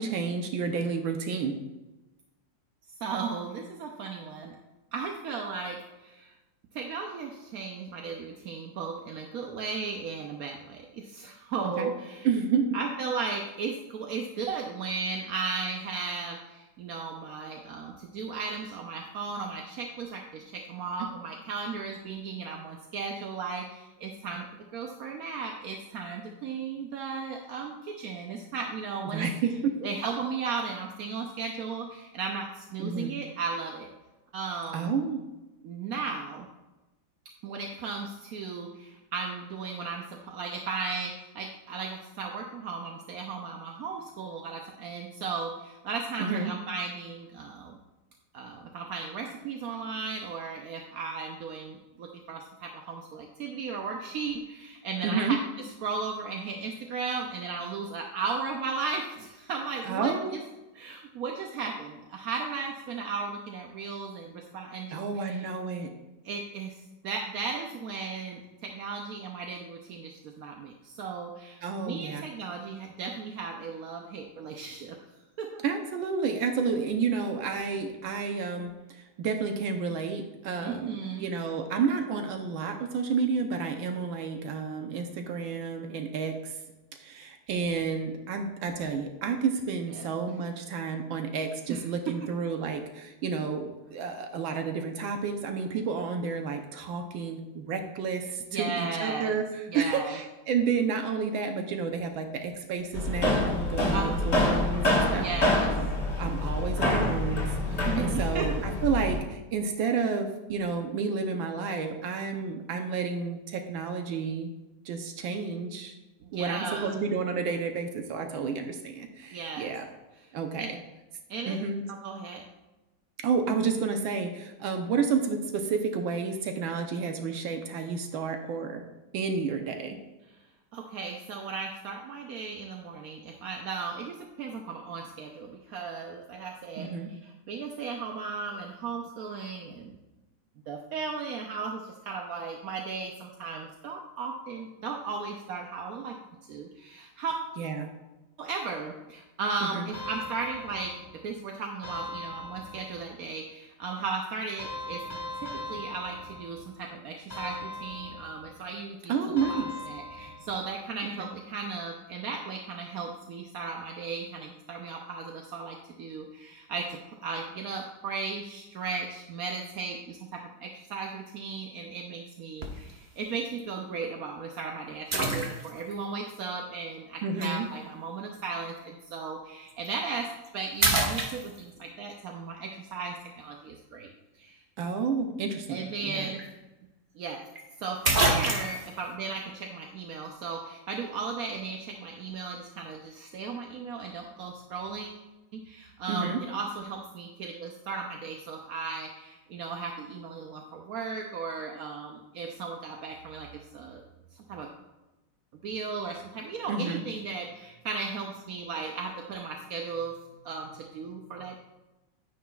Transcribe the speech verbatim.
change your daily routine? So this is a funny one. I feel like technology has changed my daily routine both in a good way and a bad way. So okay. I feel like it's it's good when I have, you know, my um, to-do items on my phone, on my checklist. I can just check them off. My calendar is binging and I'm on schedule. Like, it's time to put the girls for a nap. It's time to clean the um, kitchen. It's time, you know, when it's, they're helping me out and I'm staying on schedule and I'm not snoozing mm-hmm. it. I love it. Um, oh. Now, when it comes to I'm doing what I'm supposed, like if I, like, I like since I work from home, I'm stay at home, I'm a homeschool a lot of times, and so a lot of times mm-hmm. like I'm finding, uh, uh, if I'm finding recipes online or if I'm doing, looking for some type of homeschool activity or worksheet, and then mm-hmm. I have to scroll over and hit Instagram, and then I'll lose an hour of my life. I'm like, oh. what, just, what just happened? How did I spend an hour looking at reels and respond? And just, oh, I know it. It is that that is when technology and my daily routine just does not mix. So oh, me yeah. and technology have, definitely have a love-hate relationship. Absolutely, absolutely. And you know, I I um definitely can relate. Um, mm-hmm. You know, I'm not on a lot of social media, but I am on like um, Instagram and X. And I, I tell you, I could spend so much time on X just looking through like, you know, uh, a lot of the different topics. I mean, people are on there like talking reckless to yes. each other. Yes. And then not only that, but you know, they have like the X spaces now. Yes. I'm always on the rooms. And so I feel like instead of, you know, me living my life, I'm I'm letting technology just change what yeah. I'm supposed to be doing on a day-to-day basis. So I totally understand. Yeah. Yeah. Okay. And, and mm-hmm. I'll go ahead. Oh, I was just going to say, um, what are some specific ways technology has reshaped how you start or end your day? Okay, so when I start my day in the morning, if I now it just depends on if I'm on schedule because, like I said, mm-hmm. being a stay-at-home mom and homeschooling and the family and house is just kind of like my day. Sometimes don't often don't always start how I would like them to. How yeah. However, um, mm-hmm. if I'm starting like if this we're talking about, you know, I'm on schedule that day. Um, how I started is typically I like to do some type of exercise routine. Um, and so I usually do oh, nice. that. So that kind of helps. It kind of in that way kind of helps me start out my day, kind of start me off positive. So I like to do. I like to I get up, pray, stretch, meditate, do some type of exercise routine, and it makes me it makes me feel great about when I start my day. I try to do it before everyone wakes up, and I can mm-hmm. have like a moment of silence. And so, in that aspect, you know, YouTube and things like that. Tell me my exercise technology is great. Oh, interesting. And then, yeah. yes. So if I, then I can check my email. So I do all of that and then check my email and just kind of just stay on my email and don't go scrolling. Um, mm-hmm. It also helps me get a good start on my day. So if I, you know, have to email anyone for work or um, if someone got back from me, like it's a, some type of bill or some type, you know, mm-hmm. anything that kind of helps me, like I have to put in my schedules um, to do for that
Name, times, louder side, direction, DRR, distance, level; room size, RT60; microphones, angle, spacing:
voice 1, 0.0-1.5 11.8-11.9 12.2-12.7 29.1-29.7 32.8-33.1 34.7-35.2 46.2-46.5 55.0-55.4 59.8-60.3 64.9-65.9 71.6-72.3 75.6-78.7 79.2-86.5 87.0-105.2 105.8-105.9 106.2-114.5 114.8-115.9 116.3-119.8 120.3-120.7 121.5-121.8 123.2-128.8 129.1-130.0 136.8-137.1 147.6-147.9 149.7-149.9 159.1-159.7 161.0-161.3 177.2-177.7 184.8-186.3 196.1-196.4 206.7-207.0, right 5 dB, 85° right, 5 dB, 1.5 m, -30 dB
voice 2, 3.0-4.5 4.9-6.3 6.7-12.3 12.7-24.5 24.7-29.3 29.8-33.9 34.3-34.9 35.6-36.5 37.4-47.8 48.3-55.4 55.8-60.4 60.7-65.5 66.2-75.0 75.4-75.6 80.6-81.3 89.9-90.1 91.7-91.8 92.2-92.3 98.5-99.3 99.7-100.2 103.9-104.2 105.1-105.7 107.8-108.6 116.2-116.9 119.3-119.7 120.2-120.7 121.3-121.6 121.9-122.4 130.7-140.0 140.7-146.2 146.5-147.4 148.4-150.9 151.2-155.2 155.7-180.3 180.5-184.6 185.7-186.4 187.1-187.5 187.8-195.2 195.5-203.5 203.7-204.0 204.3-204.7 205.6-210.1 210.4-211.6, right 5 dB, 65° right, 2 dB, 1.0 m, -36 dB
sound 1, 102.9-109.2, left 1 dB, 35° left, 1.6 m, -27 dB
sound 2, 149.9-151.2 151.8-153.1 154.6-156.8 157.3-158.6 159.4-160.7, left 1 dB, 10° left, 3.3 m, -40 dB
sound 3, 172.6-172.9 173.6-173.7 175.1-175.9 177.4-177.5 179.7-179.9 180.3-180.5 180.8-181.9 186.0-186.1 186.4-186.5 187.6-187.7 188.0-188.9, right 2 dB, 35° right, 1.0 m, -26 dB
10.5 x 9.7 x 2.3 m, 1.1 s
omnidirectional pair, 2.1 m